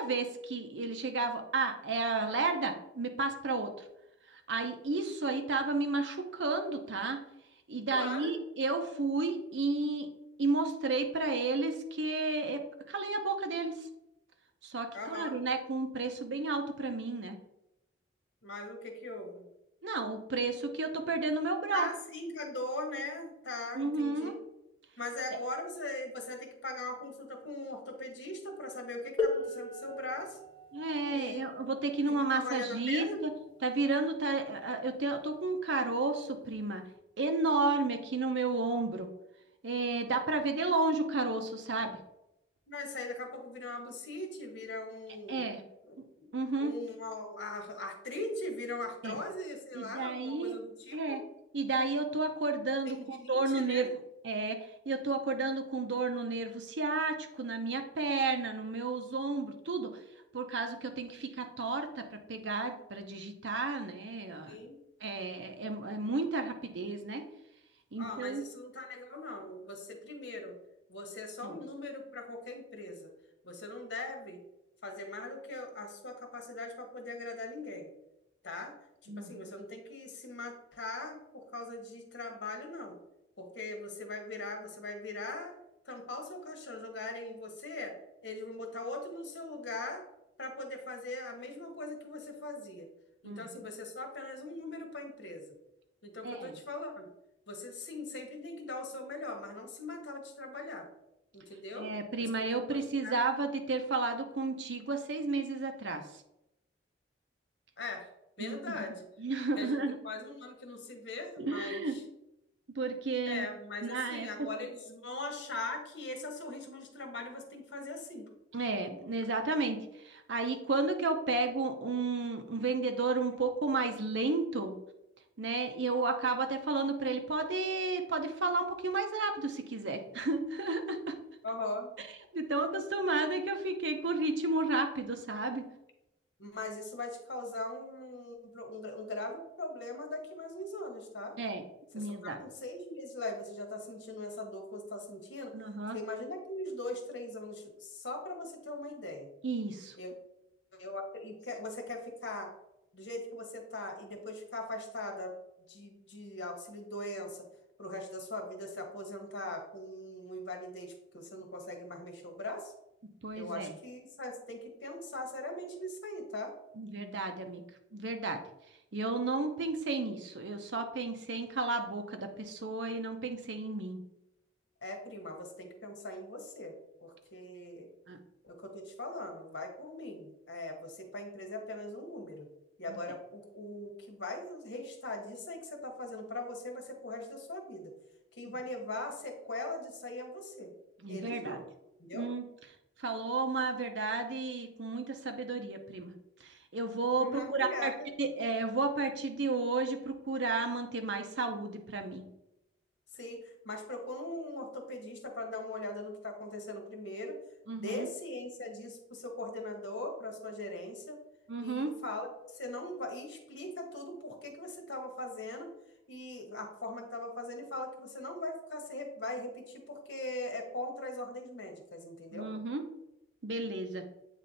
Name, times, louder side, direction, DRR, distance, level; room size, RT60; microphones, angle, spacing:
voice 1, 0.0-3.7 4.5-7.2 7.7-10.1 10.4-13.8 14.6-17.4 19.8-21.9 23.7-24.4 30.7-33.3 33.6-36.8 37.2-39.1 39.6-41.9 45.3-45.6 46.3-46.7 49.0-49.2 49.7-50.5 50.9-51.2 51.5-53.9 54.2-54.6 54.9-60.0 60.3-64.6 65.0-67.3 67.9-68.4 71.4-71.6 79.1-79.5 93.2-93.7 96.2-96.6 101.7-106.0 108.4-108.8 109.2-110.0 111.4-112.0 112.8-113.5 113.8-114.5 118.5-119.8 120.0-124.7 125.4-131.2 132.3-135.7 141.4-141.6 141.9-142.4 145.5-146.0 149.4-149.9 163.2-163.7 166.8-167.6 167.9-168.4 168.9-174.0 178.1-178.2 182.9-183.0 188.5-188.6 191.0-191.6 192.1-192.4 193.0-196.1 196.7-197.9 198.2-202.2 207.7-208.1 211.5-211.9 222.3-222.8 223.4-224.0, right 3 dB, 80° right, 6 dB, 0.8 m, -32 dB
voice 2, 7.9-8.3 14.9-15.4 18.4-19.4 21.7-24.4 25.0-30.4 31.1-31.5 32.1-33.2 42.7-45.4 45.9-46.3 46.6-51.2 52.9-53.9 64.5-64.8 68.0-70.6 70.9-73.1 73.4-74.4 74.8-77.9 78.4-78.7 79.0-82.9 83.4-85.6 85.8-90.0 90.4-92.9 93.2-95.5 96.0-97.1 97.5-100.9 101.3-101.9 102.2-102.3 102.5-103.2 107.8-108.1 108.4-109.1 109.5-109.8 110.0-112.0 113.3-118.3 131.4-131.9 136.4-141.3 141.9-145.5 145.9-149.3 150.0-150.1 150.7-152.5 152.9-155.3 155.7-157.4 157.8-162.7 163.3-166.5 174.8-176.7 177.0-177.9 178.4-182.5 182.8-187.9 188.4-190.7 191.1-191.6 192.0-192.3 197.2-198.1 203.2-207.4 207.7-211.2 211.6-215.7 216.1-222.5, left 2 dB, 80° left, 4 dB, 1.2 m, -40 dB
sound 1, 29.2-34.6 35.7-35.8 36.6-36.8, left 2 dB, 25° left, 1.3 m, -39 dB
8.2 x 3.3 x 4.1 m, 0.87 s
head